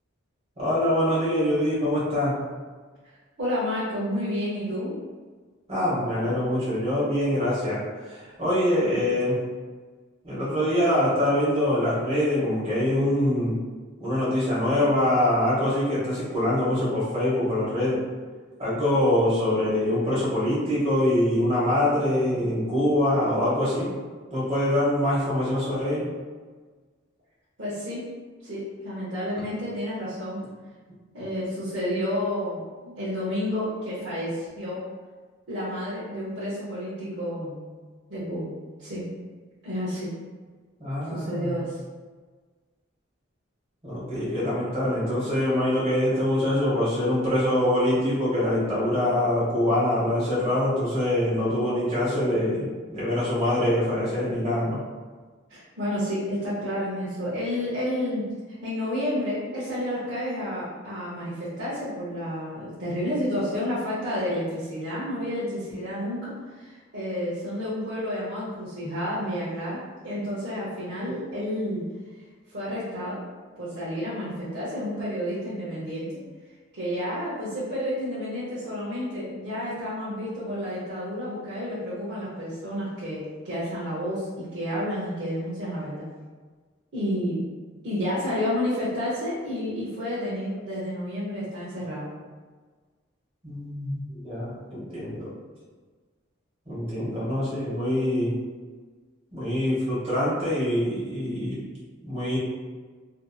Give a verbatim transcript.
Hola, buenos días, Judy, ¿cómo estás? Hola Marcos, muy bien. ¿Y tú? Ah, me alegro mucho, yo bien, gracias. Oye, eh, el otro día estaba viendo en las redes como que hay un, una noticia nueva, algo así que está circulando mucho por Facebook, por las redes, algo sobre un preso político y una madre en Cuba o algo así. ¿Tú puedes dar más información sobre ello? Pues sí, sí, lamentablemente tienes razón. Eh, sucedió el domingo que falleció la madre de un preso político de Cuba. Sí, es así, sucedió Ah, eso. ok, qué lamentable. Entonces, me imagino que este muchacho, por ser un preso político que la dictadura cubana lo ha encerrado, entonces no tuvo ni chance de, de ver a su madre fallecer ni nada, ¿no? Bueno, sí, estás claro en eso. Él, él, en noviembre, él salió a las calles a, a manifestarse por la terrible situación, la falta de electricidad. No había electricidad nunca. Eh, son de un pueblo llamado Encrucijada, Villa Clara. Entonces, al final, él fue arrestado por salir a manifestarse. Es un periodista independiente, que ya, por ser periodista independiente solamente, ya está mal visto por la dictadura porque a ellos les preocupan las personas que, que alzan la voz y que hablan y que denuncian la verdad. Y, y ya salió a manifestarse y, y fue detenido. Desde noviembre está encerrado. Mm, ya, entiendo, entiendo, no, sí, muy, muy frustrante y, y muy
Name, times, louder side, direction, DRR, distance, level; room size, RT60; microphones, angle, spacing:
voice 1, 0.6-2.4 5.7-9.4 10.2-13.5 14.0-18.0 18.6-23.9 24.3-26.1 40.8-41.6 43.8-54.8 93.4-95.3 96.7-98.3 99.3-101.6 102.0-102.4, left 1 dB, 30° right, -9 dB, 1.1 m, -24 dB
voice 2, 3.4-4.9 27.6-28.0 28.4-30.4 31.1-34.8 35.5-37.6 38.1-38.5 38.8-39.0 39.6-40.1 41.1-41.8 55.5-58.2 58.6-69.8 70.0-71.8 72.5-73.2 73.6-76.1 76.7-86.1 86.9-87.4 87.8-92.1, equal, 60° right, -11 dB, 0.7 m, -30 dB
2.7 x 2.6 x 2.3 m, 1.4 s
head